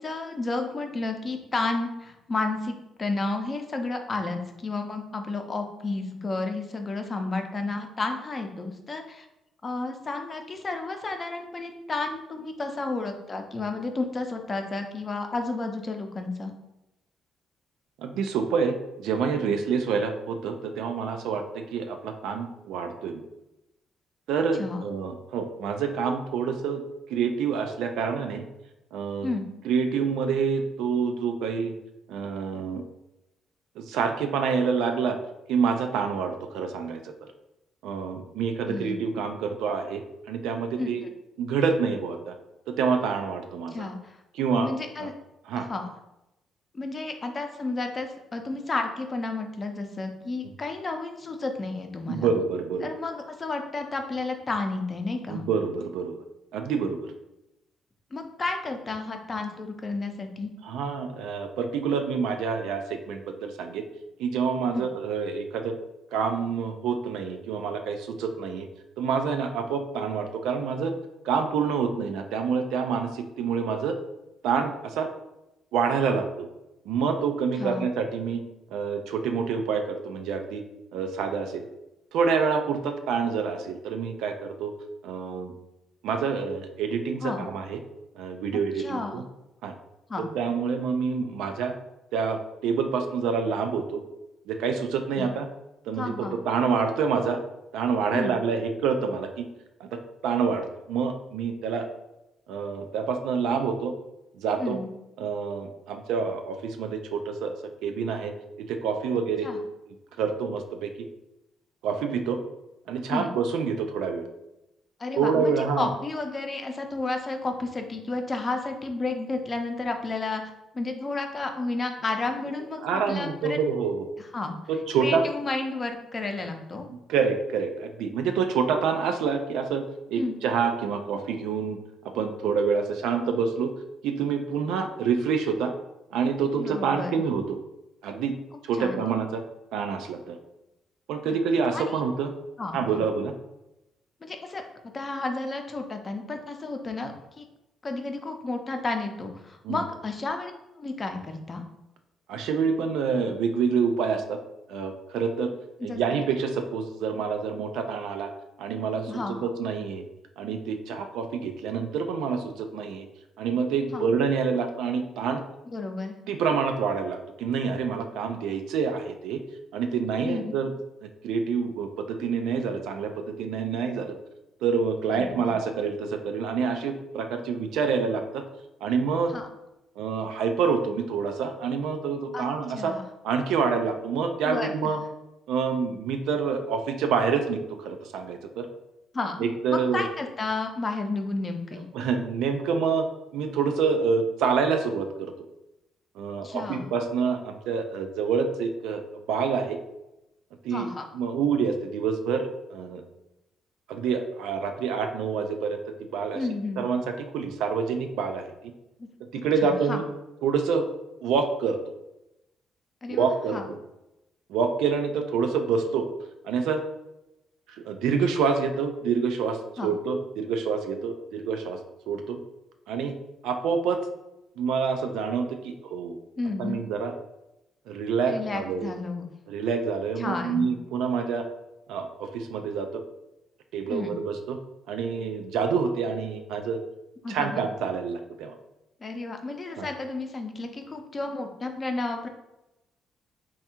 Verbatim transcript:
जर जग म्हटलं की ताण, मानसिक तणाव हे सगळं आलंच किंवा मग आपलं ऑफिस, घर हे सगळं सांभाळताना ताण हा येतोच. तर अ, सांगा की सर्वसाधारणपणे ताण तुम्ही कसा ओळखता? किंवा म्हणजे तुमचा स्वतःचा किंवा आजूबाजूच्या लोकांचा? अगदी सोपं आहे. जेव्हा हे रेसलेस व्हायला होतं, तर तेव्हा मला असं वाटतं, की आपला ताण वाढतोय. तर अच्छा. अ, हो, माझं काम थोडंसं क्रिएटिव्ह असल्या कारणाने अ, हं. क्रिएटिव्हमध्ये तो जो काही अ, सारखेपणा यायला लागला, की माझा ताण वाढतो खरं सांगायचं तर. अ, मी एखादं ओके. क्रिएटिव्ह काम करतो आहे आणि त्यामध्ये हं, ते हं. घडत नाही बुवा आता, तर तेव्हा ताण वाढतो माझा. अच्छा. किंवा म्हणजे अ, अ, हां. हां. म्हणजे आता समजा आता स- अ, तुम्ही सारखेपणा म्हटलं जसं, की काही नवीन सुचत नाहीये तुम्हाला. बरोबर, तर बरोबर. मग असं वाटतं आता आपल्याला ताण येतंय, नाही का? बरोबर, बरोबर. अगदी बरोबर. मग काय करता हा ताण दूर करण्यासाठी? हां, अ, पर्टिक्युलर मी माझ्या ह्या सेगमेंटबद्दल सांगेन, की जेव्हा माझं हं. अ, एखादं काम होत नाही किंवा मला काही सुचत नाहीये, तर माझा आहे ना आपोआप ताण वाढतो. कारण माझं काम पूर्ण होत नाही ना, त्यामुळे त्या मानसिकतेमुळे माझं ताण असा वाढायला लागतो. मग तो कमी अच्छा. करण्यासाठी मी अ, छोटे-मोठे उपाय करतो. म्हणजे अगदी अ, साधं असेल. थोड्या वेळापुरता ताण जर असेल, तर मी काय करतो अ, माझं अ, एडिटिंगचं हां. काम आहे. अ, व्हिडिओ अच्छा. एडिटिंगचं. हां. तर हां. त्यामुळे मग मी माझ्या त्या टेबलपासून जरा लांब होतो. म्हणजे काही सुचत नाही ओके. आता, तर म्हणजे हां, तो हां. तो ताण वाढतोय माझा. ताण वाढायला हं. लागलाय हे कळतं मला, की आता ताण वाढतोय. मग मी त्याला अ, त्यापासून लांब होतो, जातो. हं. अ, आमच्या ऑफिसमध्ये छोटंसं असं केबिन आहे. तिथे कॉफी वगैरे अच्छा. करतो मस्तपैकी. कॉफी पितो आणि छान हं. बसून घेतो थोडा वेळ. अरे वाह! थोडा वेळ म्हणजे हां. कॉफी वगैरे असा थोडासा कॉफीसाठी किंवा चहासाठी ब्रेक घेतल्यानंतर आपल्याला म्हणजे थोडा का होईना आराम मिळून मग आराम आपला मिळतो. परत हो, हो, हो. हां, तो छोटा क्रिएटिव्ह माइंड वर्क करायला लागतो. Correct, correct. अगदी. म्हणजे तो छोटा ताण असला, की असं एक हं. चहा किंवा कॉफी घेऊन आपण थोडा वेळ असं शांत बसलो, की तुम्ही पुन्हा रिफ्रेश होता आणि तो तुमचा ताण बरोबर. कमी होतो. अगदी खूप छोट्या छान, खूप प्रमाणाचा ताण असला तर. पण कधी-कधी असं आणि पण होतं हां, हां, हां. बोला, बोला. म्हणजे असं आता हा झाला छोटा ताण, पण असं होतं ना, की कधी-कधी खूप मोठा ताण येतो. हं. मग अशा वेळेस तुम्ही काय करता? अशा वेळी पण अ, वेगवेगळे उपाय असतात. अ, खरं तर जसं की याहीपेक्षा सपोज जर मला जर मोठा ताण आला आणि मला हां, सुचतच नाहीये आणि ते चहा, कॉफी घेतल्यानंतर पण मला सुचत नाहीये आणि मग ते एक हां. बर्डन यायला लागतं आणि ताण बरोबर. किती प्रमाणात वाढायला लागतो, की नाही अरे मला काम द्यायचंय आहे ते आणि ते नाही हं. जर क्रिएटिव्ह पद्धतीने नाही झालं, चांगल्या पद्धतीने नाही झालं, तर क्लायंट मला बरोबर. असं करेल, तसं करेल आणि असे प्रकारचे विचार यायला लागतात आणि मग हां. अ, हायपर होतो मी थोडासा आणि मग तो तो ताण असा अच्छा. आणखी वाढायला लागतो. मग त्यावेळी बरं. मग अ, मी तर ऑफिसच्या बाहेरच निघतो खरं तर सांगायचं तर. हां. एक मग तर काय करता बाहेर निघून नेमके? नेमकं मग मी थोडंसं अ, चालायला सुरुवात करतो. अ, अच्छा. ऑफिसपासनं आमच्या अ, जवळच एक अ, बाग आहे. ती हां, हां. मग उघडी असते दिवसभर. अ, अगदी अ, रात्री आठ नऊ वाजेपर्यंत ती बाग अशी हं, हं. सर्वांसाठी खुली, सार्वजनिक बाग आहे ती. तर तिकडे अच्छा. जातो हां. मी, थोडंसं वॉक करतो. अरे वाह! वॉक हां. करतो. वॉक केल्यानंतर थोडंसं बसतो आणि असा श- दीर्घ श्वास घेतो, दीर्घ श्वास हां. सोडतो, दीर्घ श्वास घेतो, दीर्घ श्वास सोडतो आणि आपोआपच मला असं जाणवतं, की हो, हं, आता हं. मी जरा रिलॅक्स रिलॅक्स झालोय. झालो. रिलॅक्स झालोय. मग छान. मी पुन्हा माझ्या अ, ऑफिसमध्ये जातो. हं. टेबलावर बसतो आणि जादू होते आणि माझं छान काम चालायला लागतं तेव्हा. अरे वाह! म्हणजे जसं हां. आता तुम्ही सांगितलं, की खूप जेव्हा मोठ्या प्रणा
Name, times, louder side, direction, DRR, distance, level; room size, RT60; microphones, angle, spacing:
voice 1, 0.0-9.3 9.6-16.5 24.6-24.9 29.2-29.5 38.7-39.0 40.8-41.1 43.7-44.1 44.5-45.1 45.6-45.9 46.7-52.3 52.8-55.4 58.1-60.5 64.7-64.9 77.6-77.9 87.2-87.4 88.8-89.2 90.1-90.2 95.2-95.3 96.0-96.4 98.1-98.4 104.6-104.9 109.4-109.6 113.1-113.3 115.0-120.4 120.7-123.6 124.2-124.6 125.0-126.8 130.1-130.4 136.5-137.2 138.8-139.0 141.3-141.4 141.7-142.0 142.6-143.0 144.2-144.6 144.9-147.5 147.8-150.5 150.8-151.6 155.8-156.0 159.1-159.5 163.9-164.1 165.7-166.2 170.2-170.5 175.1-175.5 179.3-179.5 182.3-183.0 184.4-184.9 189.1-191.8 196.4-196.9 200.7-201.1 206.3-206.9 209.0-209.1 209.6-210.0 213.0-213.7 219.8-220.0 226.4-226.9 228.3-229.2 230.2-230.6 233.9-234.1 237.2-237.6 239.0-242.3, left 3 dB, 35° left, 5 dB, 0.6 m, -32 dB
voice 2, 18.0-23.2 24.3-26.8 27.1-28.4 28.9-29.3 29.6-31.7 32.1-32.8 33.8-35.2 35.5-37.3 37.8-40.0 40.3-41.1 41.4-42.4 42.7-43.9 44.4-44.7 45.0-45.1 45.5-45.7 52.1-52.9 55.3-56.2 56.5-57.1 60.7-63.8 64.2-65.7 66.1-68.7 69.0-70.9 71.2-73.9 74.4-75.1 75.7-76.5 76.9-78.4 78.7-80.6 80.9-81.6 82.1-84.7 85.0-85.5 86.0-87.8 88.2-89.2 89.6-89.7 90.3-91.7 92.1-94.0 94.5-95.5 95.9-97.4 97.7-99.5 99.8-101.9 102.5-103.9 104.4-104.8 105.2-107.5 107.8-108.3 108.6-109.5 110.2-110.9 111.8-112.4 112.9-114.2 115.2-115.9 122.8-124.1 124.7-125.2 127.1-129.8 130.1-131.8 132.1-133.7 134.0-135.7 136.1-137.6 138.0-138.3 138.6-139.4 139.7-140.4 141.1-142.3 142.7-143.3 149.6-149.8 152.3-154.4 154.7-155.5 155.8-158.3 158.6-159.1 159.4-160.0 160.4-163.1 163.4-165.4 166.3-169.4 169.7-170.7 171.2-173.1 173.4-174.1 174.6-178.4 178.8-179.3 180.0-182.9 183.2-185.0 185.5-188.7 189.4-190.1 191.9-193.1 193.3-195.3 196.2-199.0 199.3-199.8 200.6-200.9 201.1-203.0 203.9-205.8 206.1-206.4 206.8-207.0 207.3-208.5 209.3-210.0 210.4-210.8 211.2-211.8 213.1-213.6 214.5-216.0 216.4-216.8 217.7-221.8 222.1-222.4 222.9-223.1 223.4-224.0 224.6-226.2 226.6-227.1 227.9-228.9 229.5-231.4 231.9-233.0 233.7-234.6 234.9-236.8 237.3-238.5 239.8-239.9, right 6 dB, 90° right, 6 dB, 0.3 m, -27 dB
3.4 x 2.3 x 4.2 m, 0.92 s
cardioid pair, 90°, 0 cm